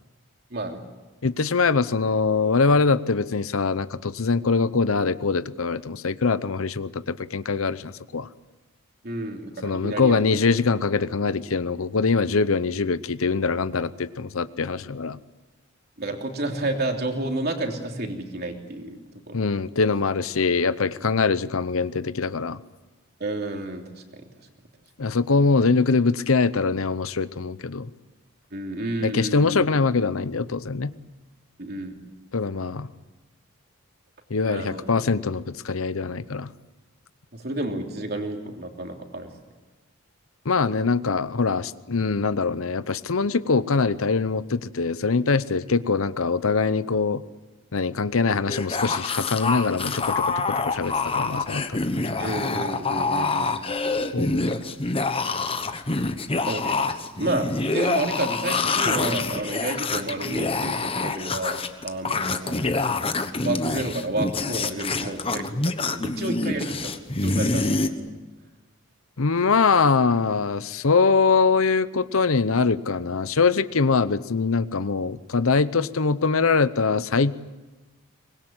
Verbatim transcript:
まあ、言ってしまえば、その、我々だって別にさ、なんか突然これがこうで、ああでこうでとか言われてもさ、いくら頭振り絞ったってやっぱ限界があるじゃん、そこは。うん、だからその向こうがにじゅうじかんかんかけて考えてきてるのを、ここで今じゅうびょう、にじゅうびょう聞いて、うんだらかんだらって言ってもさ、っていう話だから。だからこっちの与えた情報の中にしか整理できないっていうところ。うん、っていうのもあるし、やっぱり考える時間も限定的だから。うん、確かに確かに確かに。そこをもう全力でぶつけ合えたらね、面白いと思うけど。うん、うん、決して面白くないわけではないんだよ、当然ね。うん。ただまあ、いわゆるひゃくパーセントのぶつかり合いではないから。それでもいちじかんにじゅっぷんなかなかあれですね。まあね、なんか、ほら、うん、なんだろうね。やっぱ質問事項をかなり大量に持ってってて、それに対して結構なんかお互いにこう、何、関係ない話も少し重ねながらもちょこちょこちょこちょこ喋ってたからな、その時に。まあ、それはあれか、実際に意外とそうなんだけど、ワークゼロからワークフォーまで一応一回やるんですか？まあ、そういうことになるかな。正直まあ別になんかもう課題として求められた最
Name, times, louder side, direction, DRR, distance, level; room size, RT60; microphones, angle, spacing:
voice 1, 0.5-0.8 9.0-10.2 16.0-19.0 19.3-19.4 23.2-24.2 28.5-29.6 31.6-32.0 34.4-34.9 37.3-39.3 52.2-53.6 54.0-54.5 56.4-62.9 63.4-68.0, right 2 dB, 50° right, 3 dB, 3.2 m, -31 dB
voice 2, 1.2-8.3 9.6-15.2 19.3-22.6 25.0-27.9 29.0-30.9 32.3-32.9 34.3-36.5 40.4-47.2 47.7-52.3 54.1-54.6 69.2-77.4, left 4 dB, 80° left, 16 dB, 0.8 m, -23 dB
sound 1, 48.5-67.9, left 3 dB, 25° left, 1.1 m, -26 dB
24.0 x 21.0 x 8.9 m, 1.2 s
head